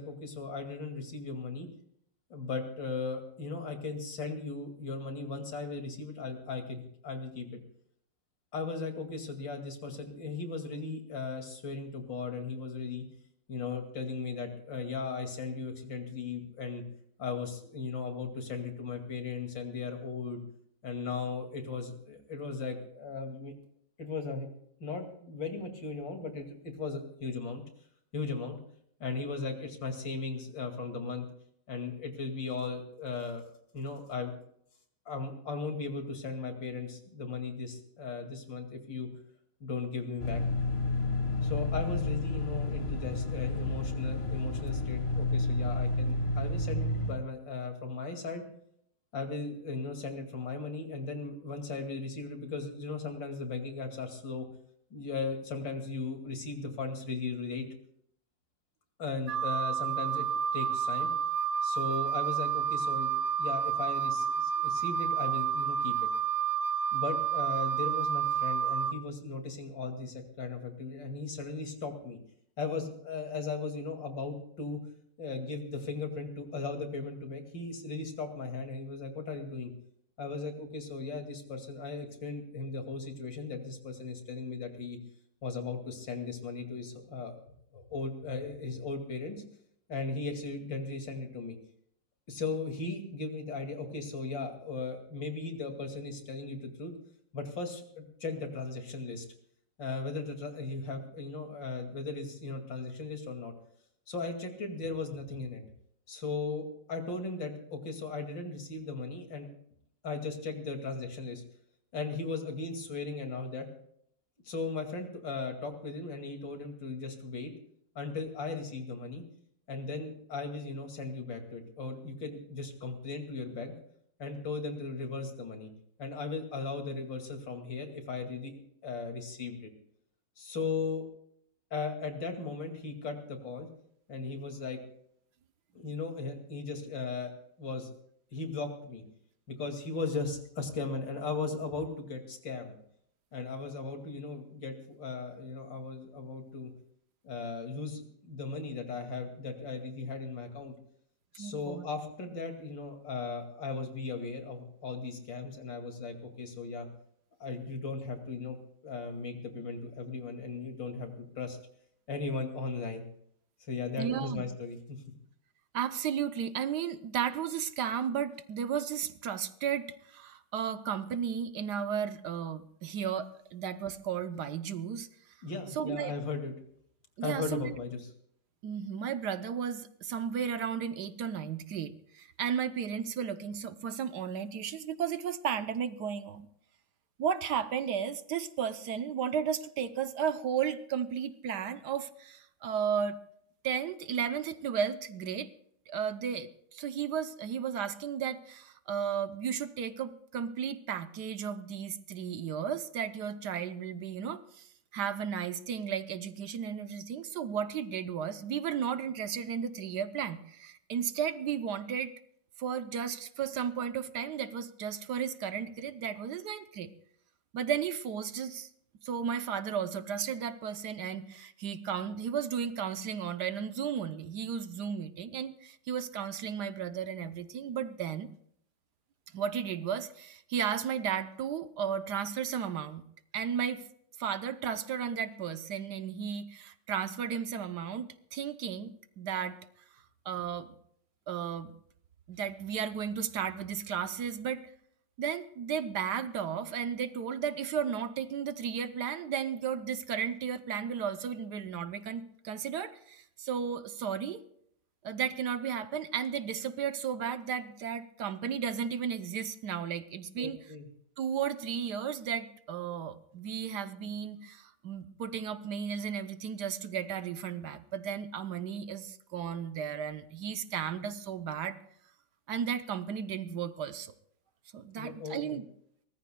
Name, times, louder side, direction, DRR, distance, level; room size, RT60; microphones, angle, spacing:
voice 1, 0.0-1.7 2.3-7.6 8.5-13.0 13.5-16.8 17.2-20.4 20.8-23.5 24.0-24.5 24.8-27.6 28.1-28.6 29.0-31.3 31.7-33.4 33.7-34.3 35.1-39.1 39.6-40.4 41.4-48.4 49.1-54.5 54.9-57.6 59.0-60.3 60.5-61.1 61.6-63.1 63.4-66.0 66.9-72.2 72.6-74.8 75.2-79.7 80.2-85.0 85.4-87.3 87.7-89.4 89.9-91.6 92.3-96.9 97.3-99.2 99.8-103.5 104.1-105.7 106.1-109.5 110.0-111.4 111.9-113.7 114.4-117.5 117.9-119.2 119.7-123.7 124.2-125.7 126.0-129.6 130.4-131.1 131.7-133.7 134.1-134.8 135.7-137.3 137.6-137.9 138.3-139.0 139.5-142.8 143.3-146.7 147.2-150.7 151.3-156.9 157.4-158.6 158.8-161.6 162.1-163.0 163.6-165.0 175.4-176.5 177.2-178.1 260.4-260.9 275.0-275.6, left 4 dB, 75° left, 4 dB, 3.0 m, -37 dB
sound 1, 40.2-47.2, left 2 dB, 35° left, 1.6 m, -30 dB
Wind instrument woodwind instrument, 59.3-68.9, right 8 dB, 50° right, 1.1 m, -30 dB
voice 2, 151.4-151.9 164.0-164.4 165.7-175.1 175.7-176.1 177.2-177.7 178.6-186.5 187.2-193.2 193.6-195.5 195.9-212.1 212.6-216.9 217.5-218.7 219.0-228.3 229.3-233.0 233.3-233.9 234.2-239.7 240.2-240.7 241.3-241.7 242.3-244.7 245.2-254.4 255.0-260.6 261.2-271.8 272.5-274.1 274.7-275.7, right 8 dB, 65° right, 11 dB, 1.3 m, -34 dB
23.5 x 19.0 x 2.3 m, 0.68 s
omnidirectional pair, 2.0 m